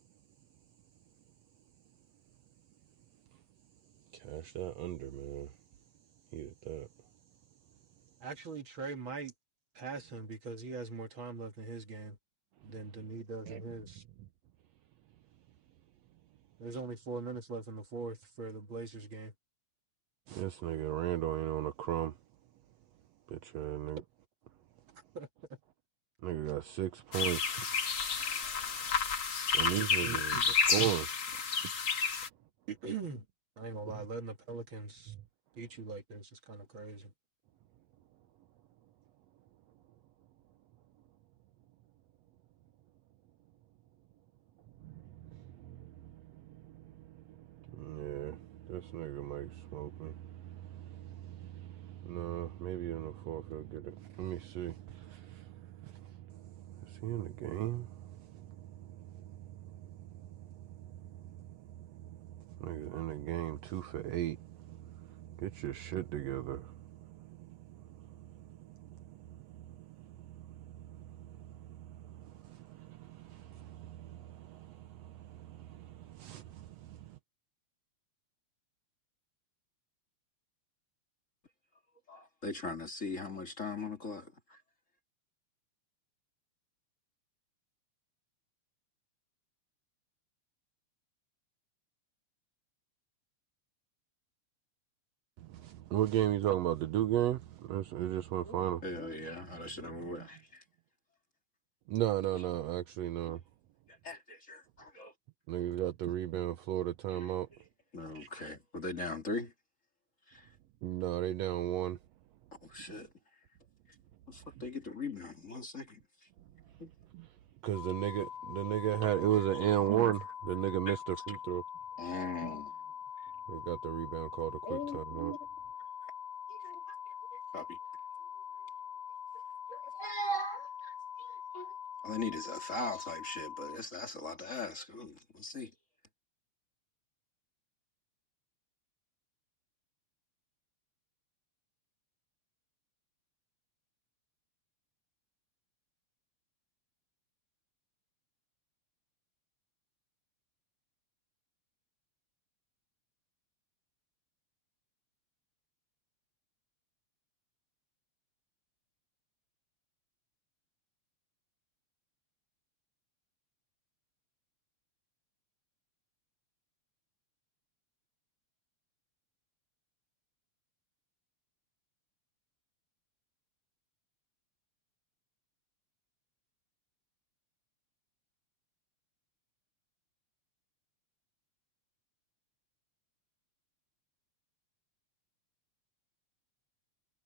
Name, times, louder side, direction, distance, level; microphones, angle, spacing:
voice 1, 4.1-5.5 6.3-6.9 13.5-13.6 20.3-22.1 23.3-24.0 26.2-29.0 29.5-31.1 44.8-77.2 95.4-98.9 99.8-100.3 101.9-103.4 105.5-107.5 108.1-108.3 110.8-112.0 117.1-117.3 117.6-121.6 122.4-122.5 123.5-125.4, right 12 dB, 75° right, 1.8 m, -37 dB
voice 2, 8.2-9.3 9.7-12.2 12.6-14.0 16.6-19.3 25.1-25.3 29.7-30.2 30.5-30.6 32.7-33.2 33.6-35.1 35.6-37.1, right 4 dB, 45° right, 2.4 m, -42 dB
sound 1, 27.1-32.3, left 5 dB, 45° left, 2.9 m, -31 dB
voice 3, 82.1-84.6 98.4-100.6 104.0-105.1 107.1-107.3 107.9-109.5 110.3-110.5 112.6-113.1 114.3-116.0 116.8-116.9 119.5-119.8 120.9-121.0 122.0-122.7 124.6-125.0 125.3-125.4 126.5-126.9 127.5-127.8 129.7-131.3 131.5-131.7 132.0-135.7, left 2 dB, 25° left, 2.6 m, -40 dB
sound 2, 117.7-133.8, left 8 dB, 70° left, 2.7 m, -44 dB
omnidirectional pair, 3.3 m